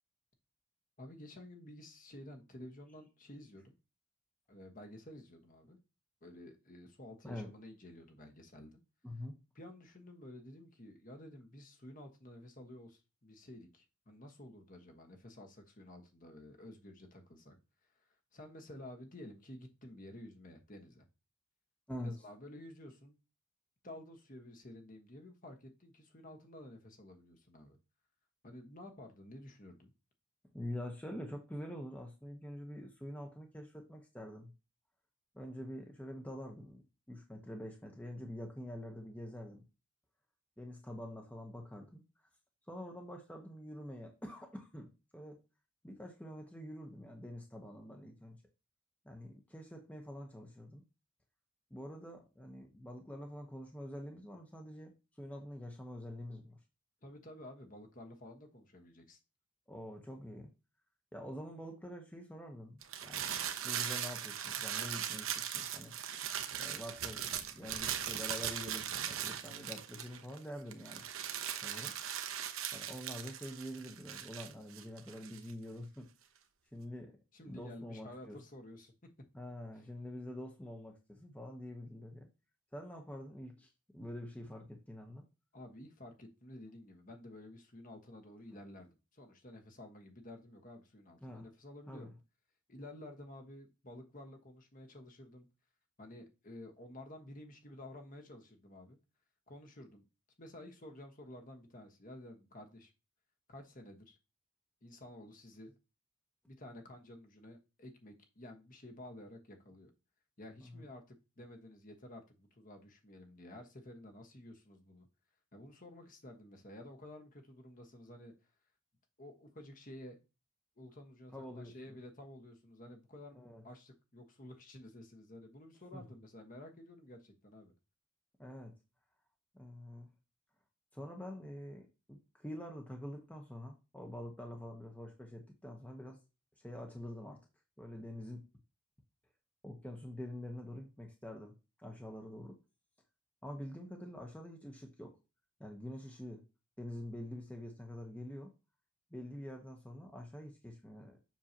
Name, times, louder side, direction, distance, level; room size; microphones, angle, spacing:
voice 1, 1.0-3.7 4.5-5.8 6.2-8.8 9.5-17.6 18.3-21.0 22.0-23.1 23.8-27.8 28.4-29.9 57.0-59.2 77.3-78.9 85.5-92.1 92.7-95.5 96.0-99.0 99.5-100.0 100.4-102.9 103.5-104.2 104.8-105.7 106.5-109.9 110.4-115.1 115.5-118.3 119.2-120.2 120.8-127.7, left 1 dB, 40° left, 1.3 m, -52 dB
voice 2, 7.2-7.6 9.0-9.4 21.9-22.1 30.5-34.5 35.3-36.8 37.1-39.6 40.6-42.0 42.7-45.4 45.8-48.4 49.0-50.8 51.7-56.6 59.7-60.5 61.1-63.3 63.6-65.9 66.6-71.0 71.6-71.9 72.7-76.1 76.7-77.2 77.4-78.4 79.3-82.3 82.7-85.2 91.2-91.5 91.9-92.1 110.6-110.9 121.3-122.0 123.3-123.6 125.9-126.0 128.4-128.7 129.5-130.1 130.9-136.2 136.6-137.4 137.8-138.4 139.6-142.6 143.4-145.2 145.6-146.4 146.8-148.5 149.1-151.2, left 1 dB, 5° left, 0.9 m, -46 dB
sound 1, 62.8-70.4 70.7-75.5, right 9 dB, 75° right, 0.9 m, -39 dB
7.4 x 6.5 x 2.9 m
head